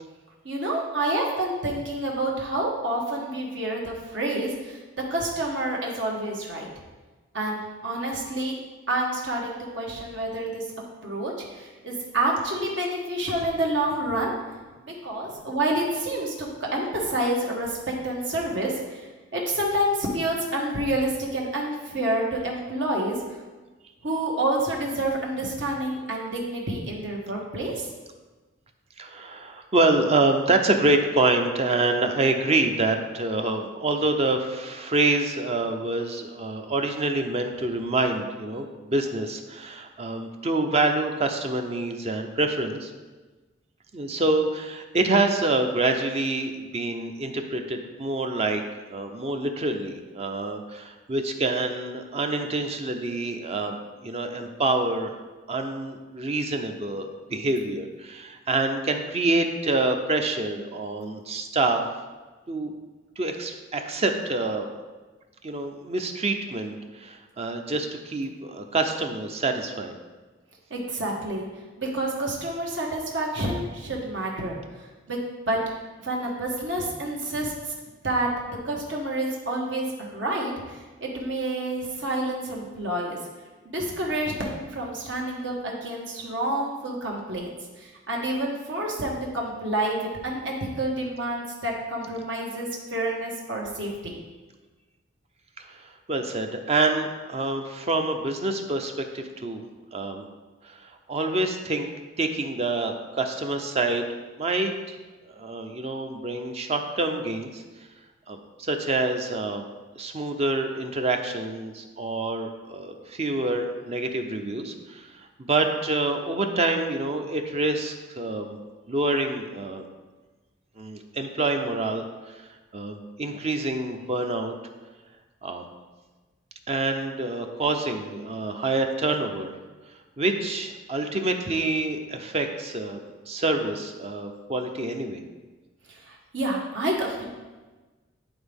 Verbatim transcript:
You know, I have been thinking about how often we wear the phrase, the customer is always right. And honestly, I'm starting to question whether this approach is actually beneficial in the long run because while it seems to emphasize respect and service, it sometimes feels unrealistic and unfair to employees who also deserve understanding and dignity in their workplace. Well, um, that's a great point, and I agree that uh, although the phrase uh, was uh, originally meant to remind, you know, business um, to value customer needs and preference, so it has uh, gradually been interpreted more like uh, more literally, uh, which can unintentionally, uh, you know, empower unreasonable behavior and can create uh, pressure on staff to to ex- accept uh, you know mistreatment uh, just to keep uh, customers satisfied. Exactly, because customer satisfaction should matter. But, but when a business insists that the customer is always right, it may silence employees, discourage them from standing up against wrongful complaints, and even force them to comply with unethical demands that compromises fairness or safety. Well said. And uh, from a business perspective too, um, always think taking the customer side might uh, you know bring short term gains, uh, such as uh, smoother interactions or uh, fewer negative reviews. But uh, over time, you know, it risks um, lowering uh, mm, employee morale, uh, increasing burnout, uh, and uh, causing uh, higher turnover, which ultimately affects uh, service uh, quality anyway. Yeah, I com-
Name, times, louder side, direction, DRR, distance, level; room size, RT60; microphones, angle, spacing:
voice 1, 0.4-4.8 5.1-6.7 7.3-8.6 8.9-10.6 11.0-14.3 14.8-19.1 19.3-23.2 24.0-27.9 70.7-71.5 71.8-75.2 75.5-75.6 76.0-83.2 83.6-94.1 135.9-137.2, right 1 dB, 70° right, -2 dB, 1.5 m, -28 dB
voice 2, 29.0-42.9 43.9-48.6 48.9-55.1 55.5-61.8 62.5-62.7 63.2-64.7 65.4-69.9 95.6-95.8 96.1-99.6 99.9-100.2 100.6-101.9 102.2-104.1 104.4-105.0 105.3-107.6 108.3-109.7 110.0-115.1 115.4-118.6 118.9-119.8 120.8-122.3 122.7-124.5 125.4-125.7 126.7-129.5 130.2-133.0 133.3-135.2, right 2 dB, 35° right, 5 dB, 0.6 m, -26 dB
10.5 x 4.0 x 3.5 m, 1.3 s
head